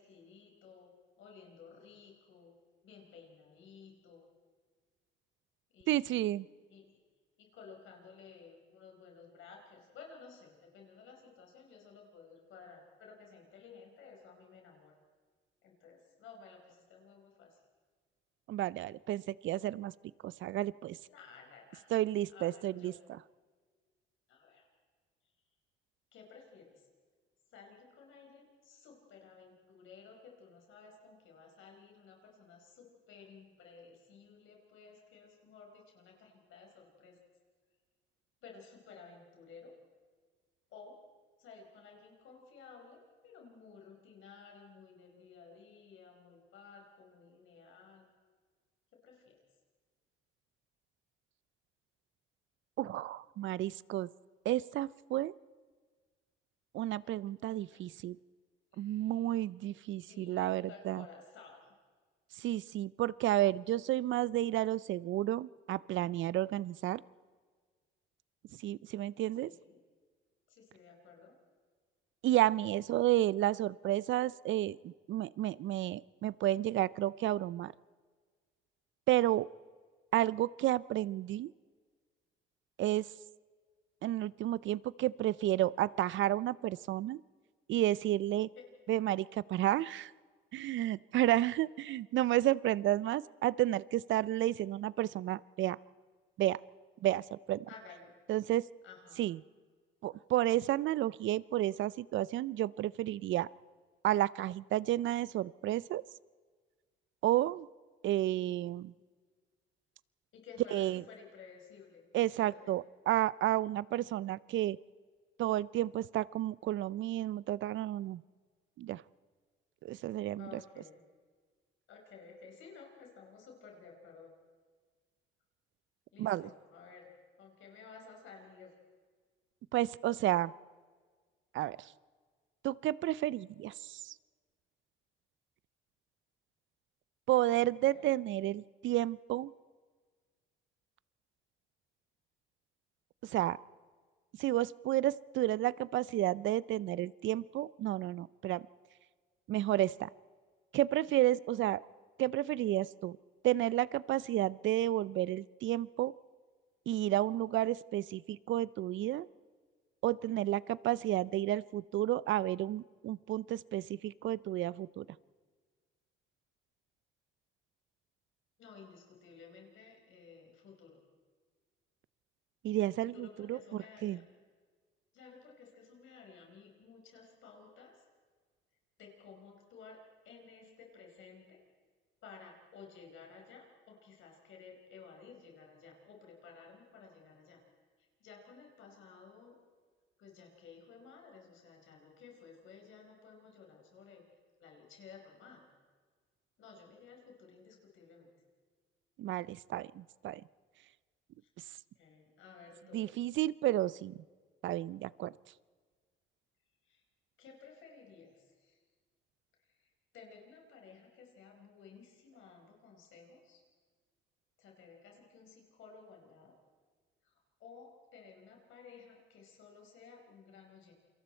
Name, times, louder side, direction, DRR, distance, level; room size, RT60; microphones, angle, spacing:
voice 1, 0.0-2.5 2.8-4.3 5.7-7.0 7.4-14.9 15.6-17.6 21.1-21.9 22.3-23.0 24.3-24.7 26.1-26.8 27.5-37.2 38.4-39.7 40.7-41.0 41.4-48.1 49.0-49.4 57.7-57.8 58.7-59.3 59.9-61.7 69.3-69.8 70.5-71.3 88.5-88.7 97.7-98.1 98.8-99.3 110.3-112.1 112.4-112.8 120.4-121.0 121.9-124.3 126.1-127.1 127.4-128.7 137.5-138.0 168.6-171.0 173.0-174.2 175.1-178.0 179.0-181.6 182.2-187.6 188.0-189.6 190.2-194.2 194.6-195.7 196.6-198.3 201.9-203.1 206.8-207.0 207.4-208.8 209.8-209.9 210.1-213.6 214.6-216.5 217.2-220.9, left 5 dB, 80° left, 1 dB, 4.7 m, -55 dB
voice 2, 5.9-6.5 18.5-19.9 20.2-21.0 21.9-22.9 52.8-54.1 54.4-55.3 56.7-58.2 58.8-61.0 62.4-67.0 68.6-69.5 72.2-77.7 79.1-79.5 80.1-81.5 82.8-83.1 84.0-87.2 87.7-88.5 88.9-90.1 90.5-95.8 96.4-96.6 97.0-97.7 98.3-98.6 99.2-99.4 100.0-103.5 104.0-106.0 107.2-107.7 108.0-108.9 110.7-111.0 112.1-114.8 115.4-118.2 118.8-119.0 119.8-120.6 126.2-126.5 129.7-130.5 131.5-131.9 132.6-134.1 137.3-139.5 143.2-143.6 144.4-148.6 149.5-150.1 150.7-151.8 152.2-153.2 153.4-156.1 156.9-159.3 160.0-165.0 172.6-174.2 199.2-200.4 202.9-204.2 204.6-205.3, right 14 dB, 75° right, 21 dB, 0.5 m, -31 dB
28.5 x 23.0 x 4.4 m, 1.5 s
cardioid pair, 90°, 20 cm